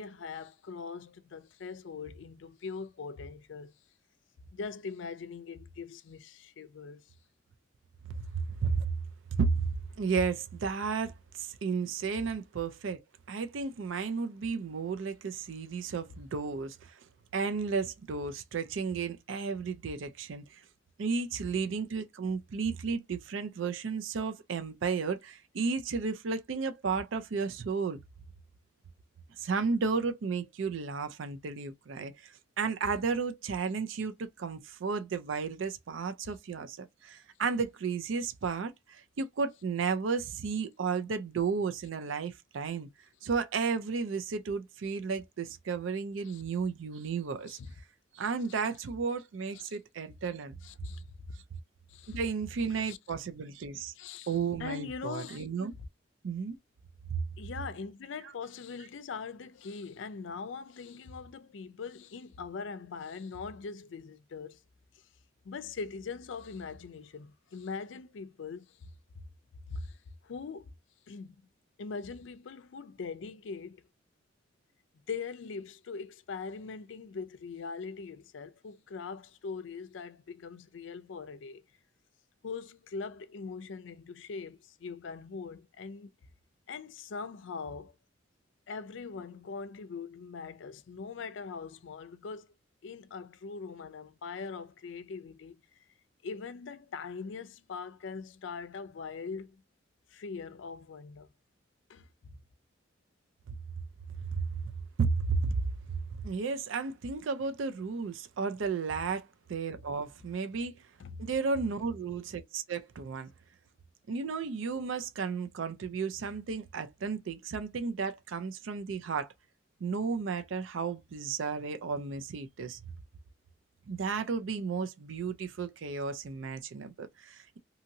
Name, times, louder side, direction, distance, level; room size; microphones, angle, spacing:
voice 1, 0.0-3.7 4.5-7.0 9.9-10.1 46.2-46.4 47.5-47.7 49.5-49.8 50.6-51.0 51.9-52.2 52.8-53.0 53.9-55.5 57.4-64.6 65.4-68.9 69.7-70.0 70.2-70.7 71.1-71.4 71.8-73.8 75.1-81.6 82.4-86.1 86.7-87.9 88.7-92.5 92.8-95.6 96.2-99.6 100.1-101.3 101.9-102.4 109.7-109.8 111.0-111.2, left 5 dB, 70° left, 0.4 m, -42 dB
voice 2, 8.3-8.9 9.4-9.7 10.0-13.0 13.3-17.0 17.3-20.6 21.0-28.0 29.4-42.9 43.2-47.6 48.1-50.6 52.1-53.9 54.3-55.7 56.2-56.6 57.1-57.2 103.5-103.6 104.3-104.7 105.0-105.6 106.2-110.7 111.2-113.3 114.1-119.3 119.8-122.8 123.9-127.6, right 5 dB, 80° right, 0.4 m, -33 dB
2.7 x 2.6 x 2.7 m
head